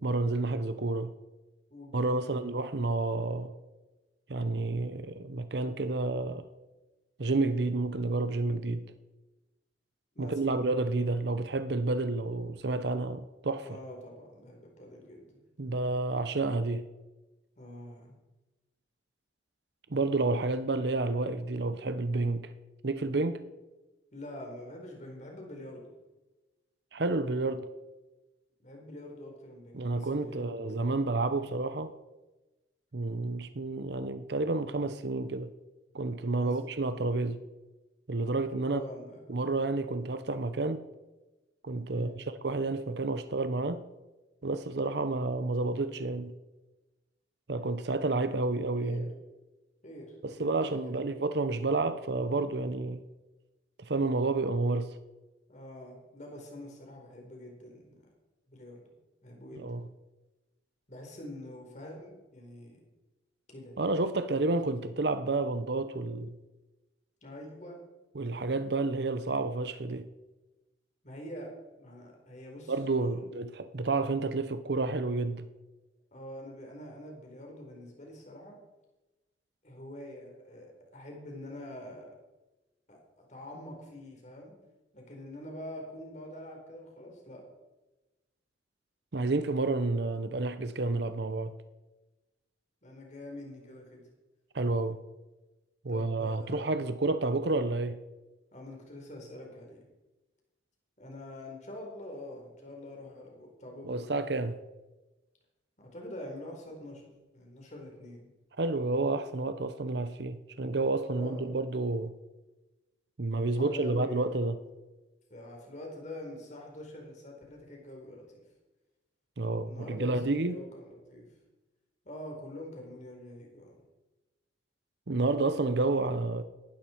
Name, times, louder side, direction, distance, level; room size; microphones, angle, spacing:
voice 1, 0.0-1.1 1.9-3.5 4.3-6.5 7.2-8.9 10.2-13.7 15.6-16.9 19.9-22.5 22.8-23.4 26.9-27.6 29.7-31.9 32.9-35.5 35.9-37.4 38.1-38.8 39.3-40.8 41.6-43.8 44.4-46.3 47.5-49.0 50.2-53.0 53.8-55.0 59.5-59.8 63.8-66.3 68.2-70.1 72.7-75.5 89.1-91.5 94.5-95.0 95.8-98.0 103.8-104.5 108.6-112.1 113.2-114.6 119.4-120.6 125.1-126.4, right 3 dB, 60° right, 0.8 m, -30 dB
voice 2, 1.7-2.4 10.1-10.6 13.6-15.5 17.6-18.2 20.4-20.5 24.1-25.9 28.6-31.1 36.4-36.6 36.9-37.2 38.6-39.4 41.9-42.1 48.8-49.1 49.8-51.3 55.5-58.0 58.5-58.9 59.2-59.8 60.9-62.8 63.5-63.8 67.2-67.8 71.0-71.5 71.8-73.2 76.1-78.6 79.6-82.1 82.9-84.5 84.9-87.4 92.8-94.0 95.9-96.8 98.5-99.9 101.0-104.2 105.8-108.3 111.1-111.6 113.5-114.6 115.3-118.4 119.6-121.3 122.0-123.8, left 1 dB, 40° left, 4.3 m, -45 dB
17.5 x 13.0 x 4.6 m
head